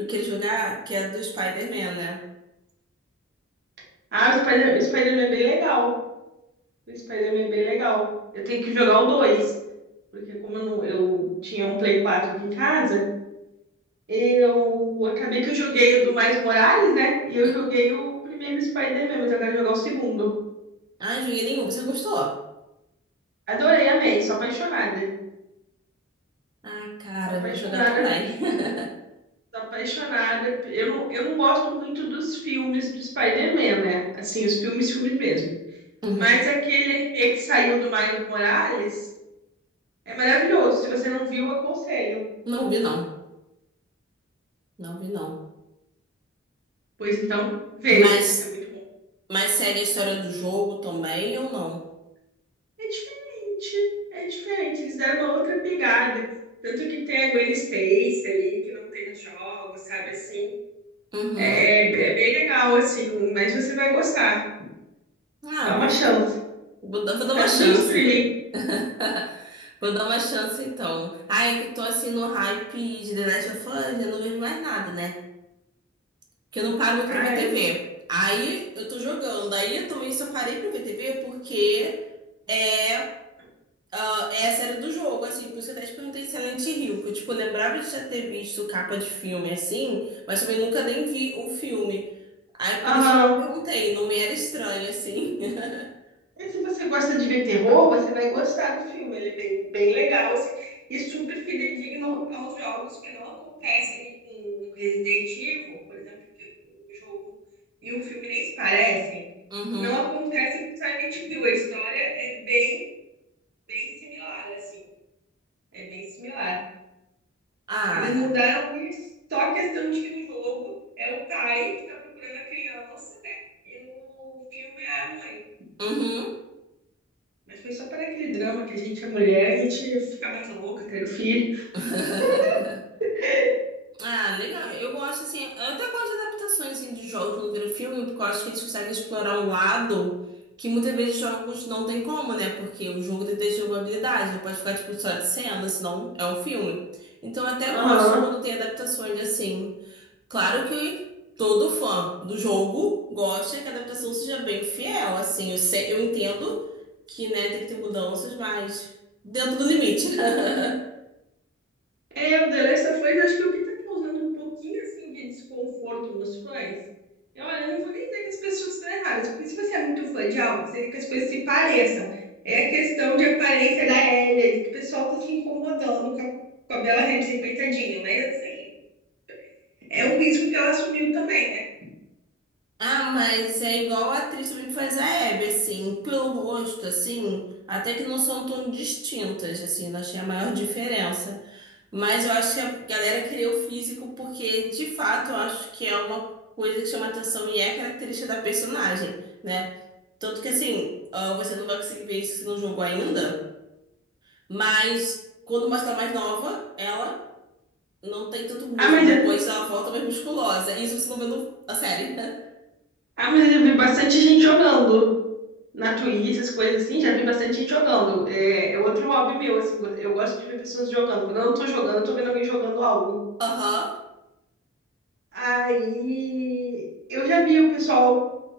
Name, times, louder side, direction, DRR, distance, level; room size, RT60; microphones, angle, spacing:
voice 1, 0.0-2.2 17.4-17.5 21.0-22.3 26.6-28.9 36.0-36.4 42.5-43.1 44.8-45.3 47.9-48.4 49.3-51.8 61.1-61.7 65.4-66.2 66.8-67.9 68.5-75.2 76.5-77.8 78.1-82.0 82.5-83.1 83.9-92.1 92.5-93.1 93.4-95.9 109.5-110.0 117.7-118.3 125.8-126.3 131.7-132.8 134.0-140.1 140.6-150.0 150.3-151.0 151.4-156.6 157.1-158.9 159.2-160.8 182.8-196.3 196.6-199.2 199.4-199.7 200.2-203.4 204.5-205.2 205.5-207.2 208.0-212.4 223.4-223.9, right 1 dB, 20° right, 1 dB, 0.3 m, -27 dB
voice 2, 4.1-5.9 6.9-8.1 8.3-9.5 10.1-13.0 14.1-20.3 23.5-25.1 27.4-28.0 29.5-35.5 36.2-38.9 40.1-42.2 47.0-48.2 48.7-48.8 52.8-56.2 56.6-60.5 61.4-64.4 65.6-66.2 67.4-68.2 77.1-77.6 92.8-93.3 96.4-106.1 106.9-107.2 107.8-109.2 109.7-112.8 113.7-114.6 115.7-116.6 117.9-118.9 119.3-120.6 121.0-123.4 123.6-125.4 127.6-131.7 132.2-132.6 133.1-133.5 147.7-148.2 162.2-166.7 167.4-172.1 172.4-176.3 176.7-178.7 179.9-181.6 208.8-209.2 213.2-215.1 215.7-223.2 225.3-226.8 227.1-228.1, right 1 dB, 55° right, -5 dB, 0.8 m, -23 dB
2.9 x 2.5 x 2.4 m, 0.91 s
head